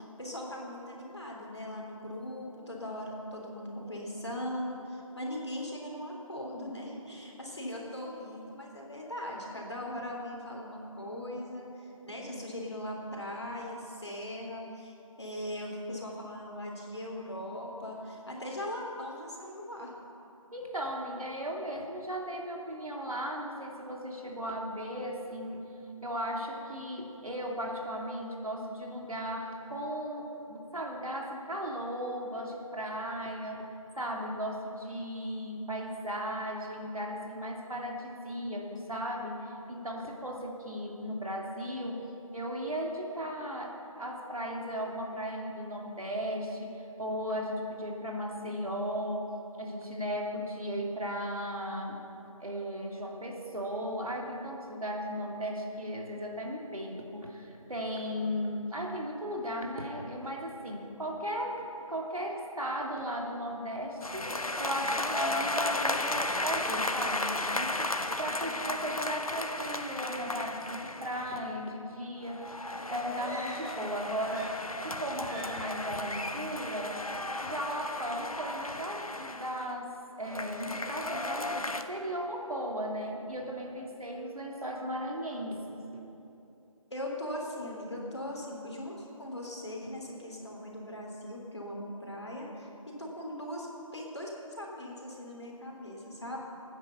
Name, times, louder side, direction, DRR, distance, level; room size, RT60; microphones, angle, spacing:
voice 1, 0.0-19.9 68.3-68.6 86.9-93.7 93.9-96.4, left 1 dB, 50° left, -2 dB, 3.1 m, -39 dB
voice 2, 20.5-25.6 26.0-33.7 34.0-52.0 52.4-67.9 68.2-72.6 72.9-77.1 77.4-85.8, equal, 80° right, -1 dB, 2.8 m, -36 dB
sound 1, 64.0-71.5 72.2-79.7 80.2-81.8, left 2 dB, 75° left, 1.1 m, -34 dB
sound 2, 73.2-73.9 74.2-74.9 75.2-75.8, right 1 dB, 30° right, 3.2 m, -46 dB
16.0 x 9.8 x 6.9 m, 2.9 s
figure-of-eight pair, 175°, 18 cm